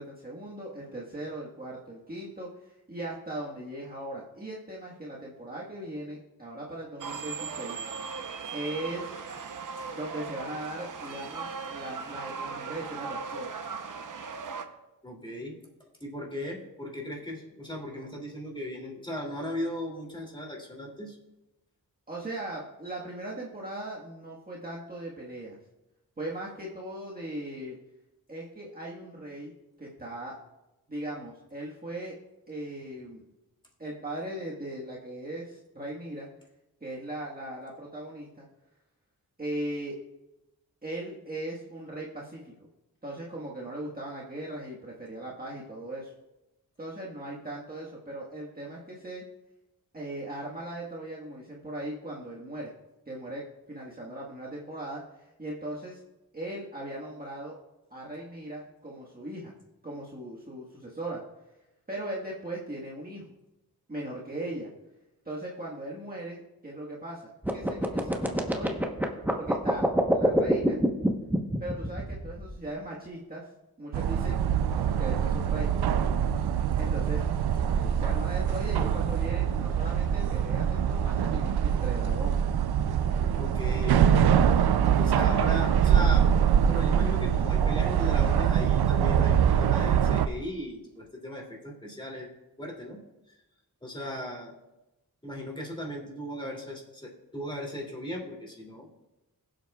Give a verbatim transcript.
el segundo, el tercero, el cuarto, el quinto y hasta donde llegues ahora. Y el tema es que la temporada que viene, ahora para el dos mil dieciséis, es donde se van a dar, digamos, las mejores elecciones. Ok. ¿Y por qué? ¿Por qué crees que, o sea, por qué me estás diciendo que vienen? O sea, ¿no han habido muchas escenas de acción antes? O sea, la primera temporada no fue tanto de peleas. Fue más que todo de... Es que hay un rey que está, digamos, él fue eh, el padre de, de la que es Rhaenyra, que es la, la, la protagonista. Eh, él es un rey pacífico. Entonces como que no le gustaban las guerras y prefería la paz y todo eso. Entonces no hay tanto de eso, pero el tema es que se eh, arma la de Troya, como dicen por ahí, cuando él muere, que muere finalizando la primera temporada, y entonces él había nombrado a Rhaenyra como su hija, como su, su sucesora, pero él después tiene un hijo menor que ella. Entonces cuando él muere, ¿qué es lo que pasa? Que se empieza a porque está la reina, pero tú sabes que en todas estas sociedades machistas muchos dicen que no es un rey. Entonces se arma de Troya y cuando viene no solamente peleas entre dragones. Porque o sea, ahora, o sea, pero yo imagino que como hay peleas entre dragones ahí también hay un tema de C G I y todo este tema de efectos especiales fuerte, ¿no? O sea, imagino que eso también tuvo que haberse, se, tuvo que haberse hecho bien, porque si no...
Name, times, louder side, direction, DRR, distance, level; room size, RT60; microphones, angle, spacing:
voice 1, 0.0-7.8 8.5-9.2 9.9-13.5 22.1-25.6 26.2-27.8 28.3-29.5 29.8-30.4 30.9-32.2 32.5-33.2 33.8-36.3 36.8-38.4 39.4-40.0 40.8-42.5 43.0-46.1 46.8-49.2 49.9-52.7 53.1-55.0 55.4-56.0 56.3-57.6 57.9-59.5 59.8-61.2 61.9-63.2 63.9-64.7 65.2-68.8 69.3-69.9 70.1-70.8 71.6-73.4 73.8-75.7 76.8-77.2 77.6-82.4, right 1 dB, 25° right, -5 dB, 1.5 m, -38 dB
sound 1, 7.0-14.6, right 5 dB, 55° right, 0.8 m, -38 dB
voice 2, 15.0-15.6 16.0-21.2 75.9-76.2 83.4-84.1 84.8-86.3 86.7-92.3 92.6-93.0 93.8-94.5 95.2-98.9, equal, 15° left, -1 dB, 2.7 m, -37 dB
sound 2, 67.4-72.7, equal, 5° right, 1.0 m, -25 dB
sound 3, 73.9-90.3, right 8 dB, 90° right, 0.6 m, -24 dB
21.5 x 7.7 x 2.4 m, 0.97 s
wide cardioid pair, 100°, 37 cm